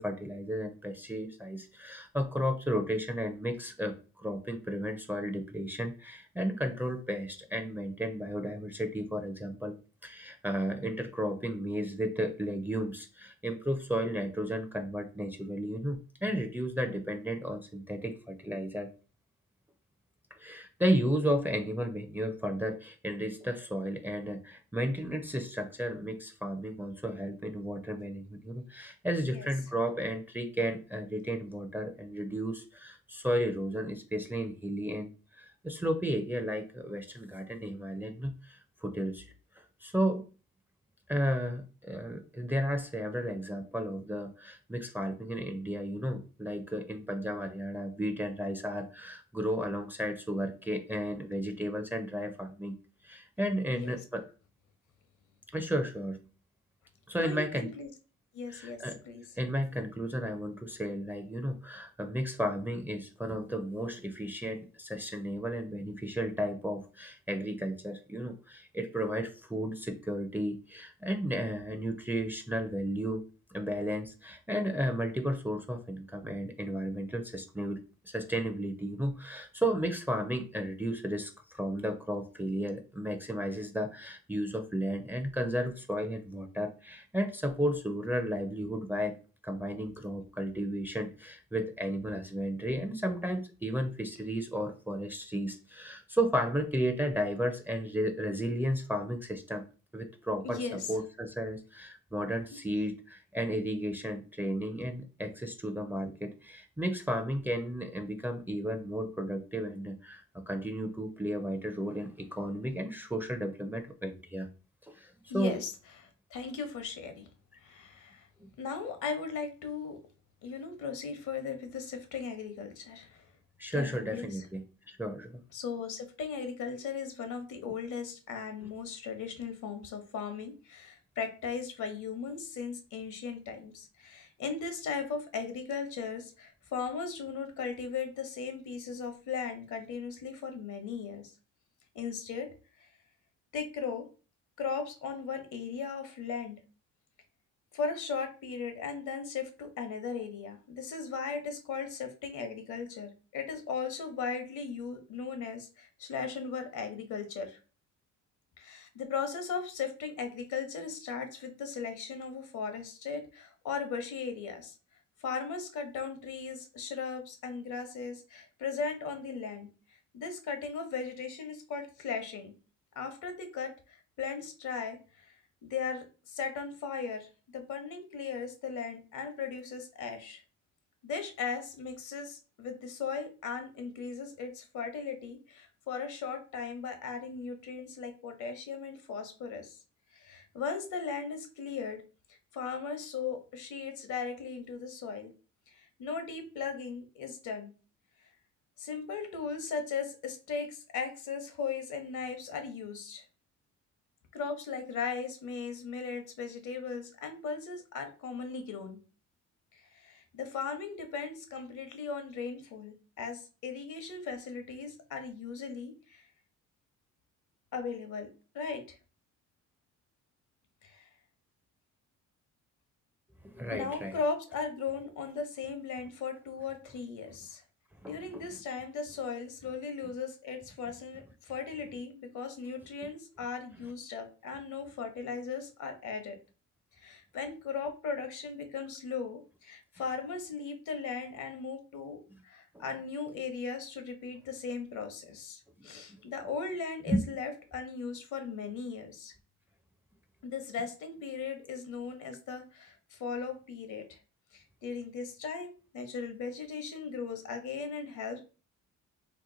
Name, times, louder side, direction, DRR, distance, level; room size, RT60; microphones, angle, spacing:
voice 1, 0.0-9.7 10.0-18.9 20.4-35.1 35.4-39.3 39.8-40.2 41.1-52.8 53.0-54.2 55.5-56.2 57.1-57.7 58.5-59.0 59.4-73.2 73.5-77.8 78.0-89.1 89.4-99.6 99.9-114.5 114.9-115.6 118.4-118.5 123.6-125.4 128.6-128.7 223.4-224.2 228.0-228.4 242.7-242.8 247.1-247.3, equal, 5° right, 4 dB, 0.4 m, -33 dB
voice 2, 57.2-57.9 58.3-59.2 100.4-100.9 115.3-115.7 116.0-117.3 117.6-118.3 118.6-120.0 120.4-123.2 123.7-124.5 125.5-141.3 141.9-142.5 142.8-142.9 143.5-144.0 144.6-146.6 147.7-157.6 158.6-164.7 165.2-172.5 173.0-175.3 175.6-180.4 181.0-189.8 190.1-192.0 192.3-195.3 195.7-197.7 198.8-203.2 204.3-209.0 209.7-216.3 217.7-218.3 218.5-219.0 220.8-221.1 223.7-227.6 228.1-236.4 237.0-249.3 250.4-254.2 254.5-258.4, left 5 dB, 80° left, 7 dB, 0.9 m, -37 dB
2.9 x 2.2 x 3.7 m, 0.35 s
cardioid pair, 90°, 30 cm